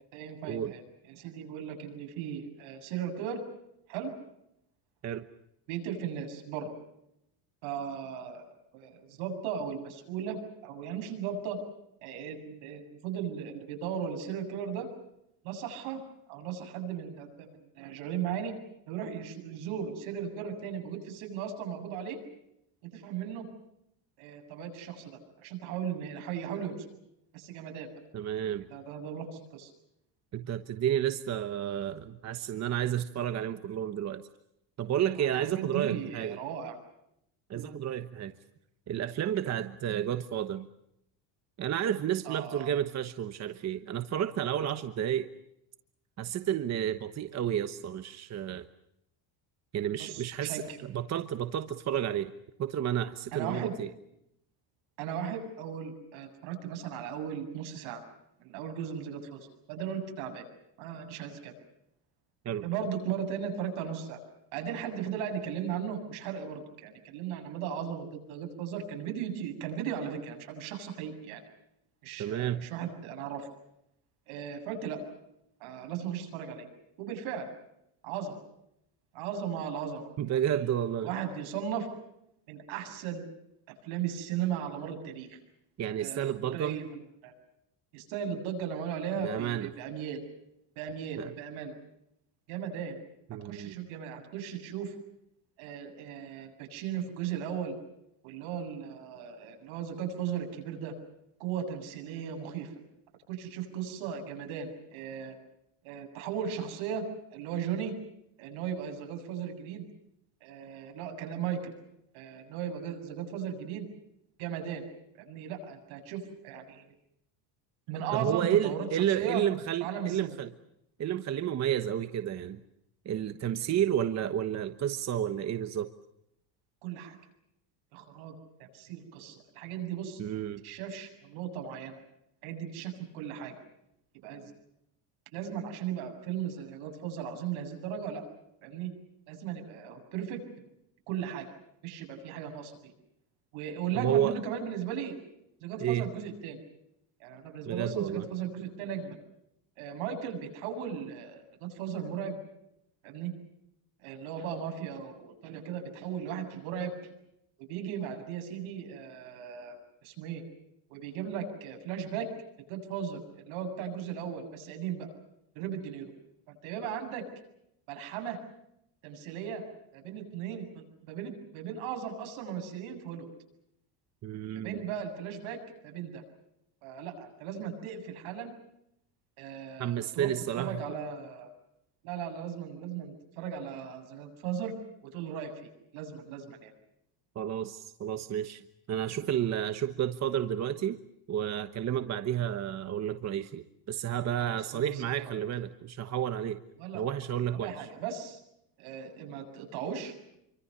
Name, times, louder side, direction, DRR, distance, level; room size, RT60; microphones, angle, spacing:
voice 1, 0.1-3.4 3.9-4.1 5.7-6.7 7.6-8.5 8.7-11.6 12.0-14.9 15.4-16.0 16.3-17.5 17.8-18.5 18.9-22.2 22.8-23.5 24.2-25.1 25.4-26.8 27.3-27.9 28.7-29.7 35.1-35.3 35.5-36.8 37.5-37.7 42.2-42.7 50.0-50.6 53.3-53.7 55.0-58.0 58.4-60.4 60.8-61.5 62.6-64.2 64.5-71.4 72.0-73.5 74.3-75.0 75.6-76.7 77.0-77.5 78.0-78.4 79.1-80.6 81.0-81.9 82.5-83.2 83.8-85.4 86.0-86.9 87.2-87.3 87.9-90.2 90.8-91.8 92.5-93.0 93.4-94.9 95.6-97.8 98.2-100.9 101.4-102.7 103.3-105.3 105.8-107.1 107.3-107.9 108.4-109.8 110.4-111.7 112.1-113.9 114.4-114.8 115.2-116.9 117.9-119.4 119.8-120.3 126.8-127.2 127.9-128.3 128.6-130.2 130.6-131.9 132.4-133.5 134.2-134.5 135.3-138.2 138.6-138.9 139.3-140.4 141.1-141.5 141.8-142.9 143.5-145.1 145.6-146.6 147.2-149.2 149.8-152.4 153.0-153.3 154.0-157.2 157.7-159.8 160.0-160.4 160.9-162.3 162.7-163.2 163.5-165.1 165.5-166.1 166.6-167.2 167.9-168.4 169.0-169.7 169.9-173.3 174.6-176.2 176.8-178.5 179.4-181.5 182.0-184.7 185.0-186.7 194.4-195.0 196.8-197.1 197.5-198.4 198.8-200.1, right 8 dB, 75° right, 5 dB, 7.6 m, -37 dB
voice 2, 28.1-28.7 30.3-34.2 34.8-36.4 37.5-38.3 38.9-40.7 41.6-45.3 46.2-48.6 49.7-52.3 52.6-53.9 62.4-62.7 72.2-72.7 80.2-81.1 85.8-86.8 89.2-89.7 91.2-91.3 93.3-93.8 118.1-120.5 121.0-122.6 123.0-125.9 130.2-130.6 143.9-144.4 145.8-146.1 147.7-148.3 174.2-174.8 179.8-180.8 187.3-188.6 188.9-191.0 191.3-196.6 196.9-197.7, right 10 dB, 35° right, 9 dB, 1.1 m, -31 dB
28.5 x 24.5 x 6.7 m, 0.79 s
cardioid pair, 150°, 48 cm